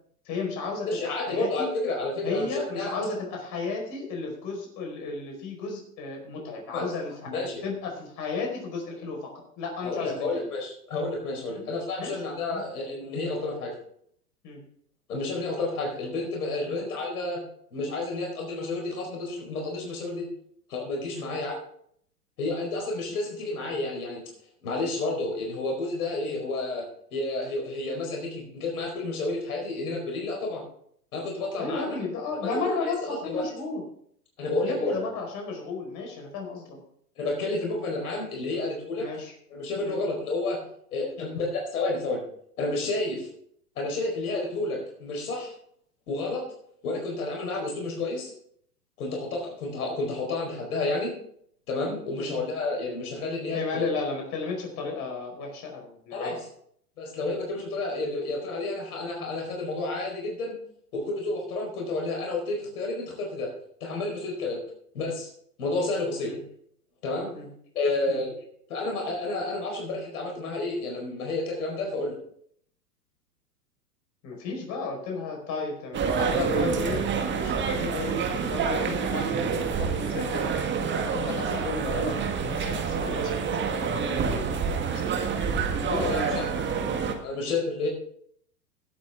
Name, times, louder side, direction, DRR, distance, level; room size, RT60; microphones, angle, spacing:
voice 1, 0.2-0.9 1.3-1.7 2.2-10.3 11.5-11.7 12.0-12.2 12.5-12.6 14.4-14.6 16.7-16.8 21.2-21.3 31.6-33.8 34.6-36.8 38.5-38.6 39.0-39.3 39.9-40.0 41.2-41.3 52.2-52.3 53.5-56.4 66.2-66.4 67.3-67.5 68.1-68.2 74.2-80.5 80.8-85.1 85.8-86.6, left 4 dB, 40° left, 1 dB, 4.9 m, -34 dB
voice 2, 0.9-2.9 6.7-6.9 7.3-7.6 9.8-13.7 15.1-17.4 17.7-20.3 20.7-21.6 22.4-24.2 24.6-26.9 27.1-30.6 31.1-32.0 32.4-33.5 34.4-35.0 37.2-39.1 39.5-40.6 40.9-42.2 42.6-43.3 43.8-45.5 46.1-46.5 46.8-48.3 49.0-51.1 51.7-53.9 56.1-56.4 57.0-60.6 60.9-63.5 63.8-64.6 64.9-65.3 65.6-66.3 67.0-67.3 67.7-68.3 68.7-72.1 85.9-86.4 87.2-87.9, left 2 dB, 65° left, 0 dB, 4.7 m, -30 dB
sound 1, 75.9-87.1, right 6 dB, 25° right, 1.8 m, -27 dB
19.5 x 8.8 x 3.7 m, 0.67 s
hypercardioid pair, 105°, 47 cm